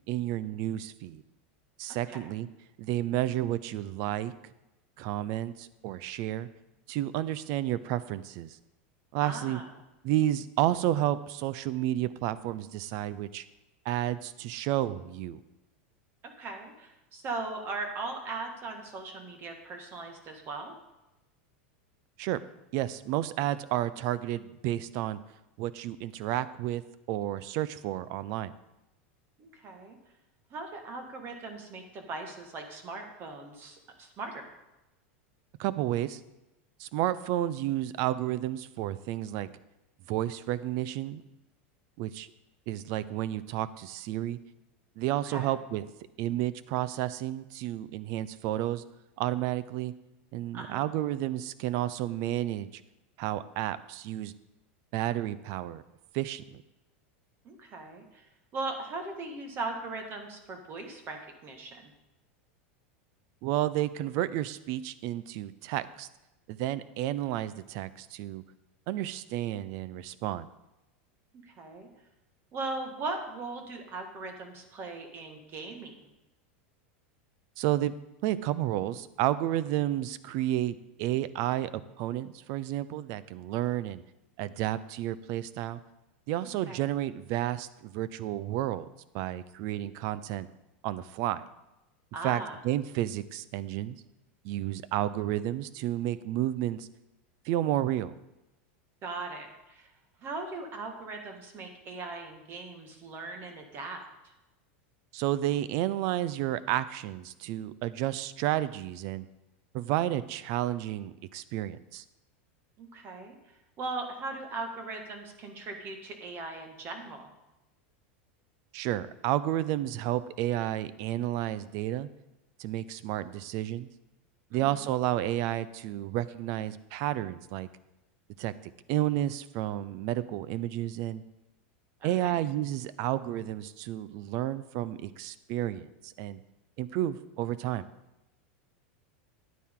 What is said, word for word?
in your newsfeed. Okay. Secondly, they measure what you like, comment, or share to understand your preferences. Lastly, Ah, these also help social media platforms decide which ads to show you. okay. So are all ads on social media personalized as well? Sure, yes, most ads are targeted based on what you interact with or search for online. Okay. How do algorithms make devices like smartphones uh, smarter? A couple ways. Smartphones use algorithms for things like voice recognition, which is like when you talk to Siri. They also Okay. help with image processing to enhance photos automatically. And Uh-huh. algorithms can also manage how apps use battery power efficiently. Okay. Well, how do they use algorithms for voice recognition? Well, they convert your speech into text, then analyze the text to understand and respond. Okay. Well, what role do algorithms play in gaming? So they play a couple roles. Algorithms create A I opponents, for example, that can learn and adapt to your playstyle. They also Okay. generate vast virtual worlds by creating content on the fly. In fact, Ah, game physics engines use algorithms to make movements feel more real. got it. How do algorithms make A I in games learn and adapt? So they analyze your actions to adjust strategies and provide a challenging experience. Okay. Well, how do algorithms contribute to A I in general? Sure, algorithms help A I analyze data to make smart decisions. They also Hmm. allow A I to recognize patterns like detecting illness from medical images, and A I Okay. uses algorithms to learn from experience and improve over time.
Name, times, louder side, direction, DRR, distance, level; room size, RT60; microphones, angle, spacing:
voice 1, 0.1-1.2 1.8-2.5 2.8-4.3 5.0-6.5 6.9-8.6 9.1-9.6 10.0-13.4 13.9-15.4 22.2-22.4 22.7-25.2 25.6-26.8 27.1-28.5 35.6-36.2 36.8-39.5 40.1-41.2 42.0-42.3 42.7-44.4 45.0-45.8 46.2-48.8 49.2-49.9 50.3-52.8 53.2-54.3 54.9-55.8 56.1-56.6 63.4-66.1 66.5-68.4 68.9-70.5 77.6-77.9 78.2-84.0 84.4-85.8 86.3-88.9 89.1-90.5 90.8-91.4 92.2-94.0 94.4-96.9 97.5-98.2 105.1-109.2 109.7-112.0 118.7-122.1 122.6-123.9 124.5-127.7 128.4-128.5 128.9-131.2 132.0-136.4 136.8-137.8, right 13 dB, 50° right, 16 dB, 0.5 m, -31 dB
voice 2, 1.9-2.3 9.2-9.7 16.4-20.7 29.4-30.0 30.5-34.4 45.2-45.5 50.5-50.9 57.4-58.2 58.5-61.9 71.3-71.9 72.5-76.1 86.6-86.8 92.1-92.6 99.0-99.9 100.2-104.3 112.8-113.4 113.8-117.3 124.5-124.9 132.0-132.3, right 3 dB, 35° right, 4 dB, 1.7 m, -39 dB
10.5 x 9.1 x 3.7 m, 0.96 s
supercardioid pair, 135°, 7 cm